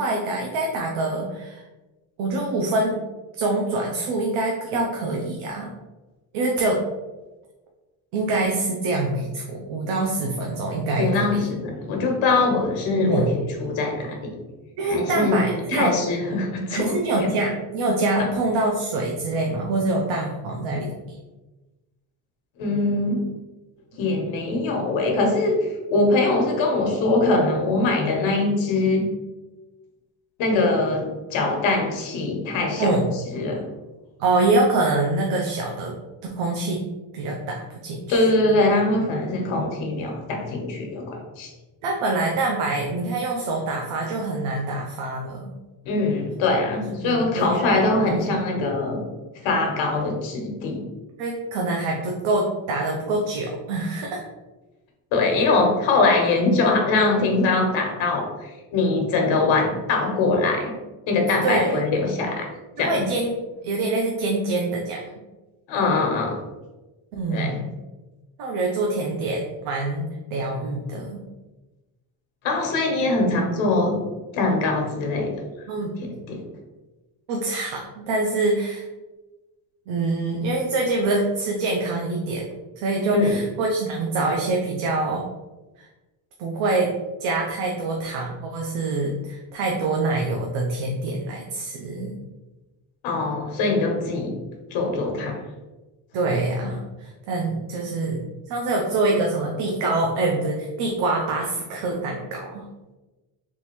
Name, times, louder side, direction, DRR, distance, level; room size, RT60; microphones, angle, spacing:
voice 1, 0.0-1.6 2.2-3.0 3.4-5.7 6.3-6.8 8.1-11.5 13.0-13.4 14.8-16.0 16.7-21.2 32.8-33.1 34.2-36.0 36.3-36.8 37.1-38.3 41.8-45.5 47.0-47.7 48.0-48.3 51.2-54.2 61.4-61.8 62.8-63.3 63.6-65.1 67.1-67.7 68.4-71.2 75.7-75.9 76.3-76.4 77.3-78.9 79.9-82.5 82.7-85.3 85.8-85.9 86.4-86.9 87.2-92.2 96.1-102.6, right 2 dB, 90° right, 0 dB, 0.7 m, -25 dB
voice 2, 11.0-13.3 13.6-14.4 14.8-15.4 15.7-16.9 17.2-17.3 18.2-18.3 22.6-23.2 24.0-29.1 30.4-33.0 33.3-33.7 38.1-41.5 45.8-49.0 49.4-50.8 55.1-60.7 61.1-62.5 62.8-63.1 65.7-66.4 67.3-67.6 72.4-74.0 74.3-75.4 76.0-76.4 83.1-83.3 93.0-94.4 94.7-95.4, left 3 dB, 75° left, 2 dB, 1.0 m, -22 dB
3.7 x 2.5 x 2.9 m, 1.1 s
cardioid pair, 160°, 48 cm